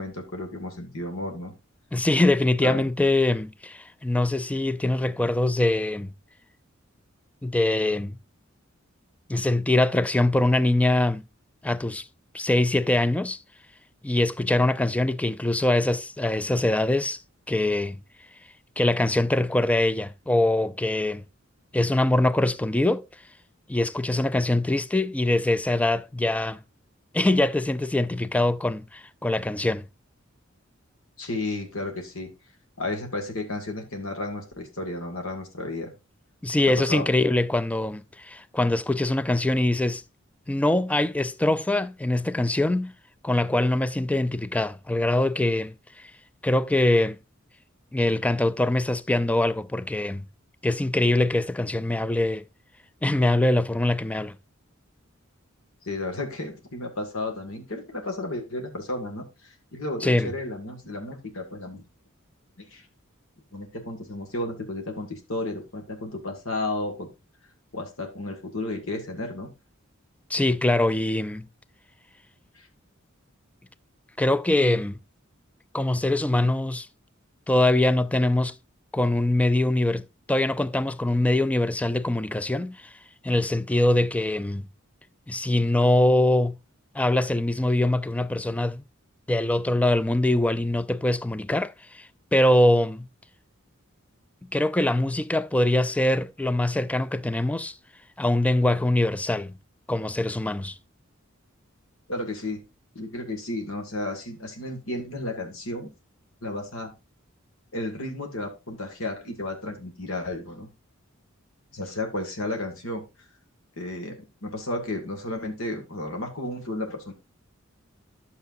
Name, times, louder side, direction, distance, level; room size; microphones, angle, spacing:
voice 1, 0.0-1.5 2.6-2.9 31.2-32.3 32.8-35.9 36.8-37.1 55.8-61.8 62.6-62.9 63.5-67.1 67.7-69.5 72.5-72.7 102.1-102.6 103.0-105.9 106.4-106.9 107.7-110.7 111.7-113.0 113.8-117.1, left 2 dB, 75° left, 1.9 m, -33 dB
voice 2, 1.9-6.1 7.4-8.2 9.3-11.2 11.6-12.1 12.3-13.4 14.0-17.2 17.5-18.0 18.8-21.2 21.7-23.1 23.7-26.6 27.1-29.9 36.4-40.0 40.5-42.9 43.2-46.1 46.4-47.2 47.9-50.2 50.6-52.4 53.0-54.4 60.0-60.3 70.3-71.5 74.2-75.0 75.7-76.9 77.5-78.6 78.9-83.0 83.2-84.7 85.3-86.6 86.9-88.8 89.3-93.1 94.5-97.8 98.2-99.5 99.9-100.8, left 1 dB, 5° left, 0.3 m, -23 dB
12.0 x 6.9 x 2.6 m
head